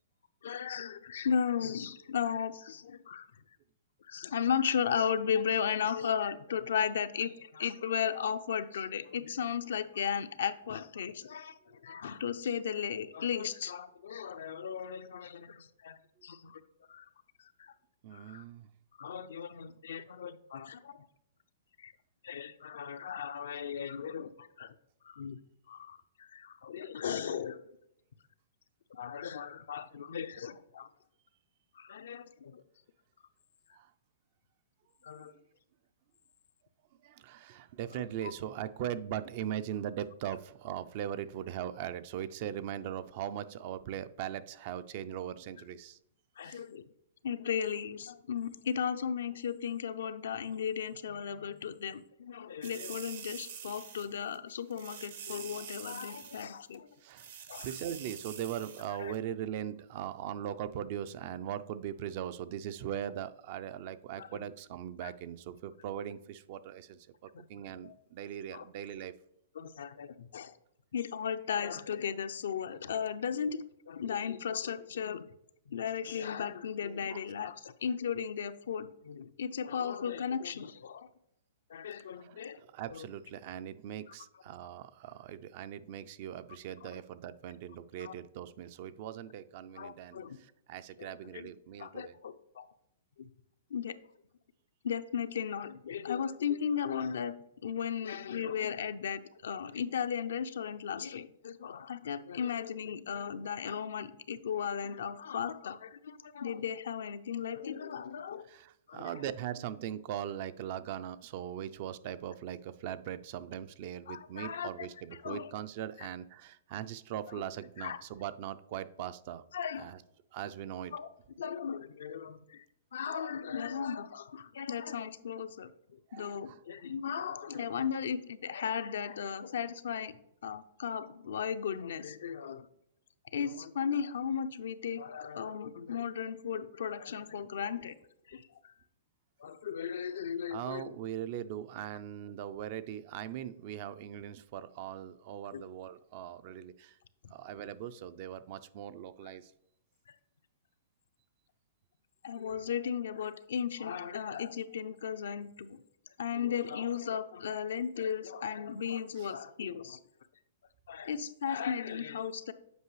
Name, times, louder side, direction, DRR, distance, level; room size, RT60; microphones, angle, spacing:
voice 1, 0.4-3.3 4.1-16.6 16.9-17.0 17.6-17.7 18.1-18.4 19.0-21.0 21.8-21.9 22.2-24.7 25.0-25.4 25.7-27.6 28.9-30.9 31.8-32.6 35.0-35.3 37.9-38.0 46.4-46.8 47.2-56.9 57.5-57.7 59.0-59.1 64.2-64.4 65.0-65.1 67.3-67.5 67.8-67.9 68.5-68.7 69.6-70.5 70.9-75.2 75.7-81.1 81.7-82.6 82.9-83.0 84.1-84.2 86.8-86.9 88.0-88.1 89.8-90.4 91.0-91.1 91.3-91.5 91.8-92.7 93.2-93.3 93.7-93.9 94.8-97.3 97.6-108.4 108.9-109.1 114.1-114.9 115.2-115.5 116.0-116.1 117.3-117.4 117.8-118.0 119.5-119.9 120.9-121.1 121.4-122.6 122.9-125.7 126.1-130.2 130.4-132.7 133.3-137.9 138.3-138.7 139.4-140.9 145.5-145.6 152.2-155.8 156.2-160.0 160.9-162.5, left 7 dB, 75° left, 11 dB, 0.4 m, -36 dB
voice 2, 18.0-18.7 33.7-33.9 37.0-46.0 46.4-46.6 57.0-57.3 57.6-69.1 77.1-77.3 82.0-92.1 108.5-119.4 119.8-120.0 120.3-120.9 126.1-126.6 127.5-127.7 140.5-147.0 147.3-149.5 159.2-159.3, right 10 dB, 50° right, 13 dB, 0.4 m, -40 dB
atari printer, 52.6-54.1 54.3-54.4 54.7-56.5 56.7-56.8 57.1-58.9 59.1-59.2, right 8 dB, 65° right, 1.0 m, -46 dB
8.1 x 4.8 x 3.2 m, 0.81 s
hypercardioid pair, 135°, 0 cm